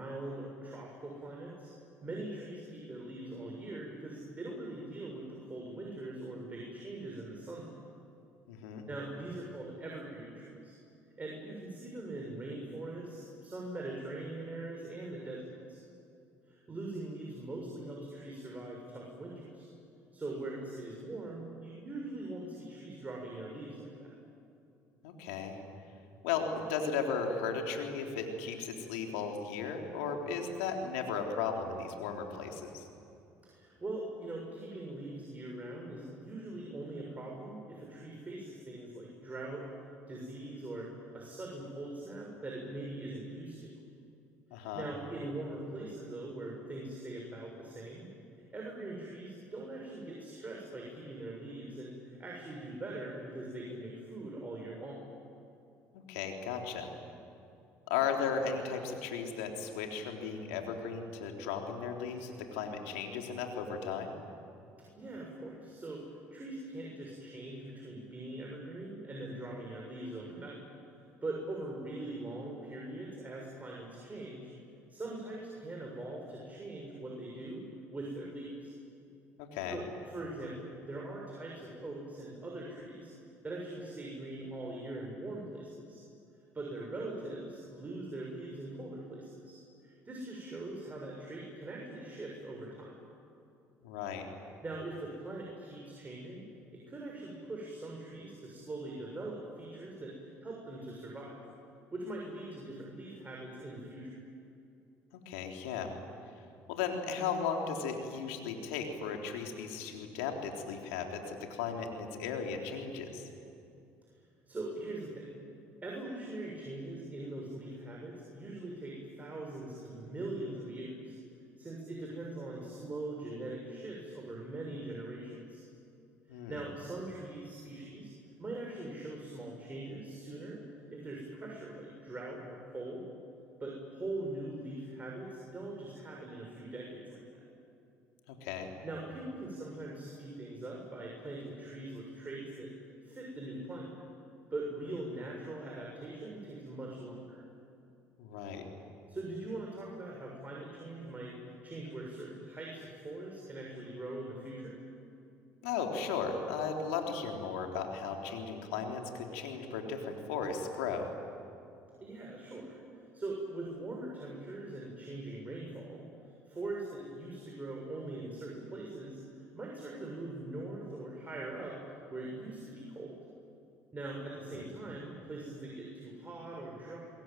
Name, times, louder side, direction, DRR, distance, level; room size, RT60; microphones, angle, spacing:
voice 1, 0.0-1.7 2.0-7.8 8.9-10.7 11.2-15.8 16.5-19.7 20.1-24.2 33.4-39.6 40.1-43.7 44.5-48.1 48.5-55.0 64.9-70.6 71.2-74.5 74.9-77.7 77.9-78.7 79.7-83.1 83.4-86.0 86.5-93.0 94.6-96.5 96.7-101.4 101.9-104.1 114.1-114.2 114.5-115.4 115.8-121.2 121.6-125.6 126.3-128.1 128.4-130.6 130.9-133.0 133.6-137.4 138.8-142.7 143.0-144.0 144.5-147.4 149.1-151.3 151.6-154.8 162.0-171.8 172.1-173.2 173.9-177.0, right 2 dB, 25° right, -1 dB, 7.0 m, -42 dB
voice 2, 8.5-8.9 25.0-25.6 26.2-32.9 44.5-44.9 55.9-56.9 57.9-64.1 79.4-79.8 93.8-94.3 105.3-105.9 106.7-113.3 126.3-126.6 138.3-138.7 148.2-148.6 155.6-161.1 174.5-174.6, left 6 dB, 90° left, 3 dB, 3.7 m, -36 dB
30.0 x 21.5 x 9.3 m, 2.6 s
supercardioid pair, 75°, 7 cm